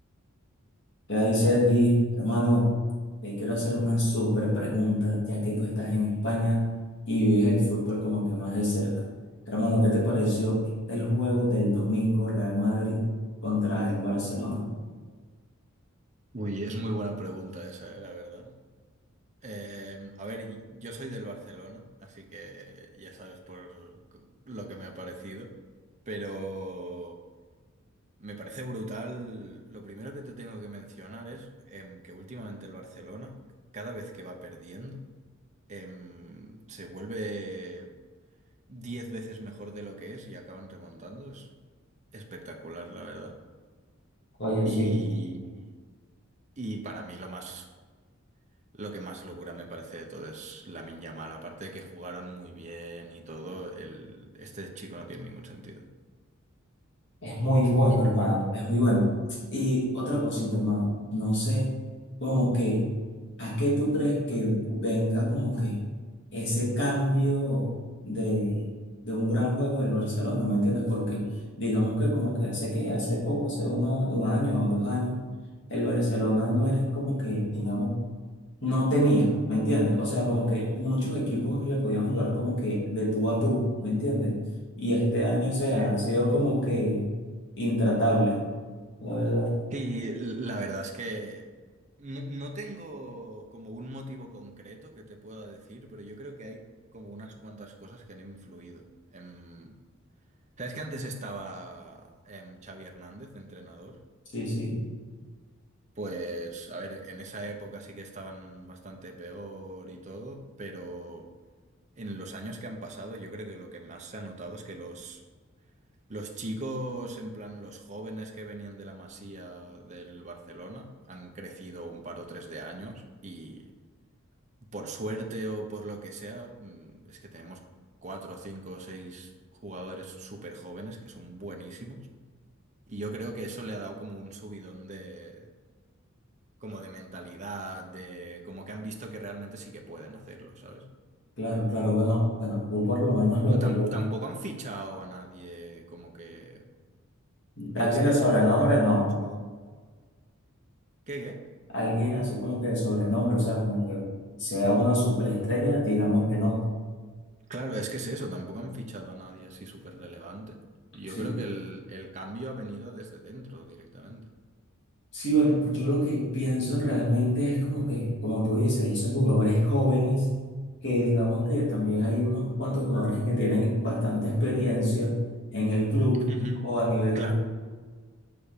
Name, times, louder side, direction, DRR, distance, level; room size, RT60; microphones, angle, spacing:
voice 1, 1.1-2.7 3.2-6.7 7.1-9.1 9.5-10.6 10.9-13.0 13.4-14.6 44.4-44.9 57.2-59.1 59.5-61.7 62.2-62.8 63.4-65.8 66.3-67.7 68.0-68.6 69.0-71.3 71.6-75.2 75.7-78.0 78.6-84.3 84.8-87.1 87.6-88.4 89.0-89.5 104.3-104.8 141.4-143.9 147.6-149.1 151.7-154.0 154.4-156.7 161.1-161.3 165.1-170.3 170.8-175.2 175.5-176.2 176.6-177.3, equal, 55° left, -4 dB, 2.6 m, -25 dB
voice 2, 16.3-18.5 19.4-25.5 26.1-27.2 28.2-33.4 33.7-35.0 35.7-37.9 38.7-41.5 42.1-43.4 44.6-45.7 46.6-47.7 48.7-55.8 85.7-86.0 89.7-91.5 92.0-99.8 100.6-104.0 106.0-111.3 112.0-115.2 116.1-123.7 124.7-127.6 128.0-129.3 129.6-132.1 132.9-135.5 136.6-140.9 143.5-146.6 147.8-148.5 148.8-149.4 151.1-151.4 157.5-160.6 160.9-164.3 176.3-176.7 177.1-177.3, right 1 dB, 35° right, 2 dB, 0.9 m, -39 dB
7.0 x 5.8 x 5.1 m, 1.4 s
head